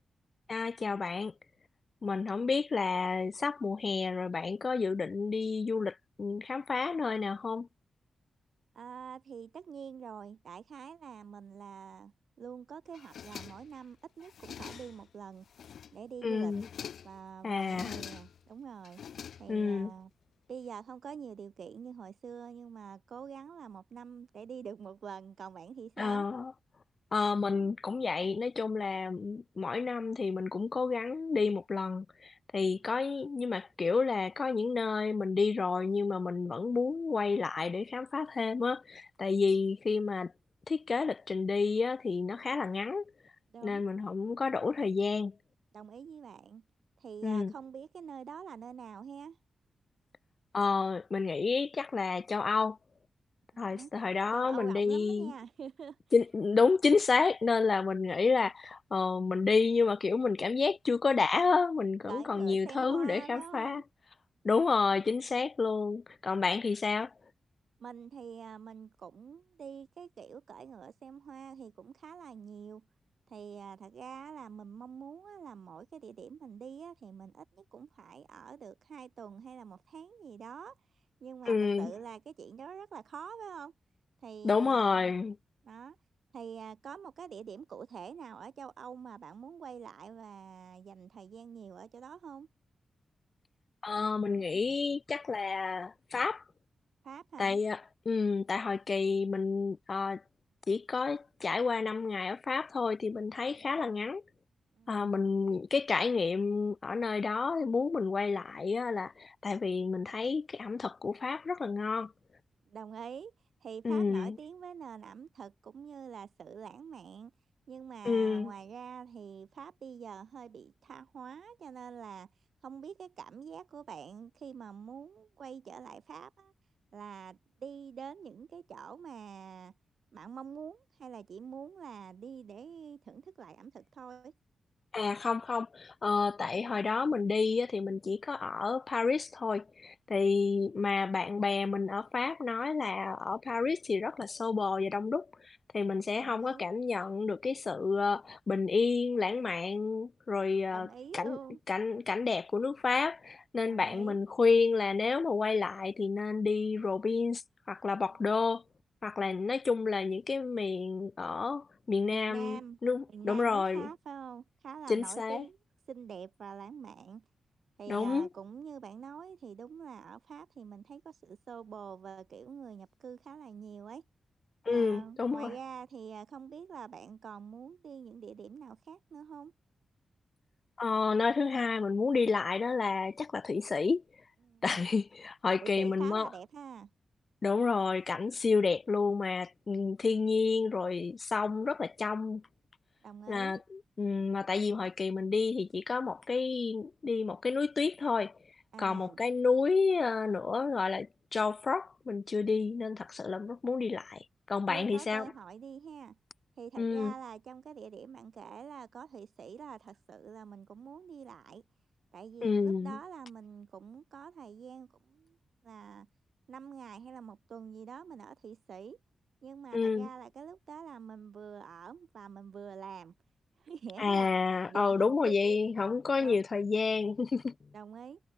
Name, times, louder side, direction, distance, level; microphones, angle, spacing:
voice 1, 0.5-1.3 2.0-7.7 16.2-16.7 17.4-18.0 19.5-19.9 26.0-26.5 27.1-40.3 40.7-43.0 43.6-45.3 47.2-47.5 50.5-52.8 53.6-55.3 56.1-63.8 64.4-67.1 81.5-81.9 84.4-85.4 93.8-96.4 97.4-97.8 98.1-100.2 100.7-104.2 104.9-112.1 113.8-114.4 118.0-118.5 134.9-151.4 151.7-157.4 157.7-158.6 159.0-163.9 164.9-165.4 167.9-168.3 174.7-175.5 180.8-184.0 184.6-186.3 187.4-192.4 193.3-198.3 198.8-205.3 206.8-207.1 212.4-213.0 219.7-220.1 224.0-227.5, left 4 dB, 40° left, 0.3 m, -30 dB
voice 2, 8.7-15.5 15.9-16.5 17.0-19.0 19.4-20.1 20.5-26.2 32.6-32.7 43.5-43.9 45.7-46.6 47.0-49.4 53.5-53.9 54.3-56.0 62.1-63.8 67.8-72.9 73.3-80.8 81.2-83.7 84.2-85.1 85.6-86.0 86.3-92.5 97.0-97.6 103.5-103.8 104.7-105.1 112.7-113.3 113.6-117.3 117.7-122.3 122.6-126.5 126.9-129.7 130.1-134.3 146.1-146.7 150.7-151.6 153.7-154.2 162.1-162.8 163.1-165.6 165.9-167.3 167.8-174.0 174.7-179.5 184.5-184.8 185.6-186.9 193.0-193.6 198.7-199.2 204.7-206.2 206.6-211.6 212.1-215.4 215.6-216.1 216.5-219.0 219.4-223.1 223.6-224.3 224.7-225.6 226.1-226.4 227.7-228.2, right 7 dB, 70° right, 7.5 m, -46 dB
sound 1, 12.9-13.8 14.2-15.1 15.5-16.1 16.4-17.2 17.6-18.5 18.8-19.8, left 8 dB, 85° left, 5.1 m, -46 dB
wide cardioid pair, 125°, 0 cm